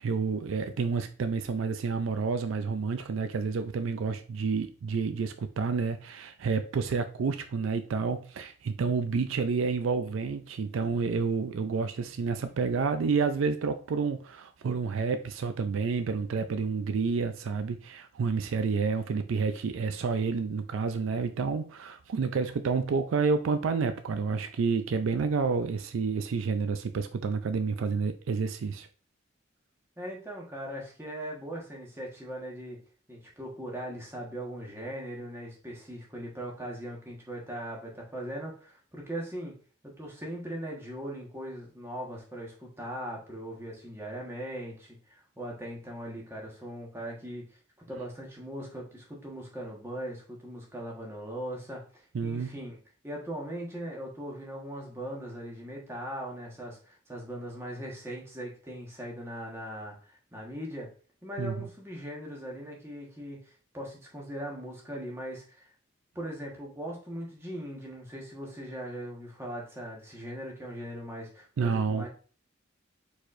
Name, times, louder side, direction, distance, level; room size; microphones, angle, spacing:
voice 1, 0.0-28.9 52.1-52.6 61.4-61.7 71.6-72.1, right 5 dB, 75° right, 0.4 m, -29 dB
voice 2, 30.0-32.8 33.1-39.5 39.8-47.4 47.9-60.9 61.2-65.6 66.1-72.1, equal, 15° right, 1.3 m, -40 dB
4.6 x 4.2 x 2.5 m
head